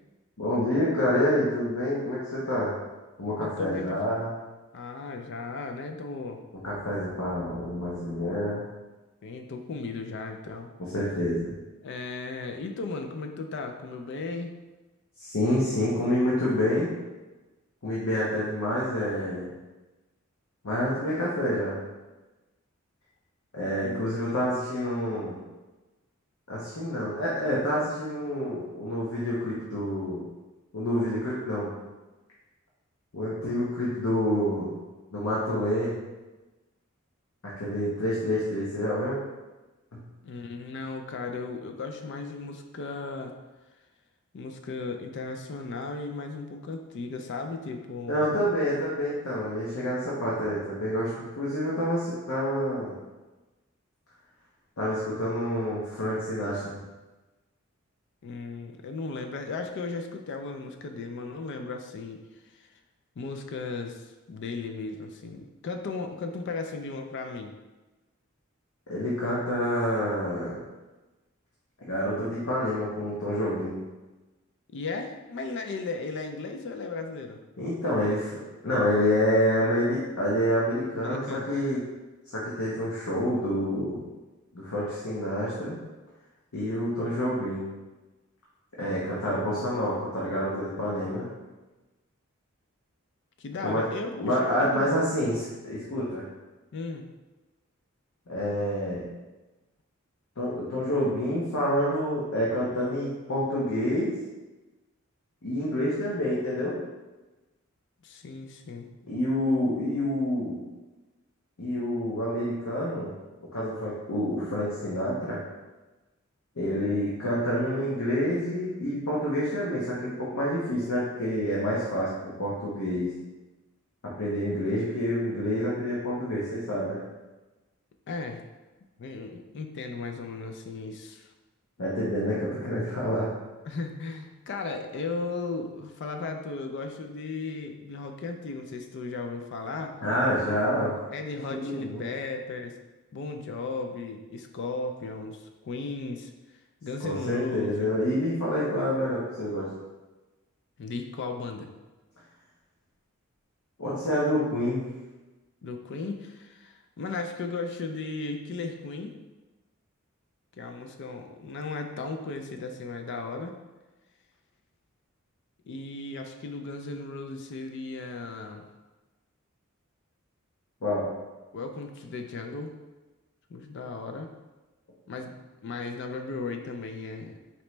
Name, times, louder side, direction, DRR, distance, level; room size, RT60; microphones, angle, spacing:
voice 1, 0.4-2.7 3.2-4.3 6.6-8.6 10.8-11.5 15.2-16.9 17.8-19.5 20.6-21.8 23.5-25.4 26.5-30.2 30.7-31.7 33.1-34.7 35.1-35.9 37.4-39.2 39.9-40.0 48.1-53.0 54.8-56.7 68.9-70.6 71.9-73.8 77.6-81.8 82.3-84.0 84.5-85.8 86.5-87.6 88.8-91.3 93.6-93.8 94.2-96.2 98.3-99.1 100.4-104.1 105.4-106.8 109.0-110.6 111.6-113.1 113.5-115.4 116.6-123.1 124.0-127.0 131.8-133.3 140.0-140.9 141.5-142.0 147.0-149.7 153.8-154.8 170.8-171.1, equal, 90° left, -7 dB, 0.8 m, -28 dB
voice 2, 3.4-4.0 4.7-6.4 9.2-10.7 11.8-14.6 23.8-24.5 40.2-43.3 44.3-48.4 58.2-62.2 62.5-62.6 63.2-67.5 74.7-77.4 81.0-81.5 89.2-89.5 93.4-94.9 96.7-97.1 108.0-108.9 128.1-128.5 129.0-131.3 133.7-140.0 140.4-140.6 141.1-142.8 143.1-146.3 146.8-147.9 150.8-151.7 155.6-159.2 160.6-163.6 165.7-168.7 171.5-172.8 173.5-174.3 175.1-177.4, left 3 dB, 55° left, 5 dB, 0.4 m, -36 dB
4.2 x 3.0 x 3.2 m, 1.1 s
head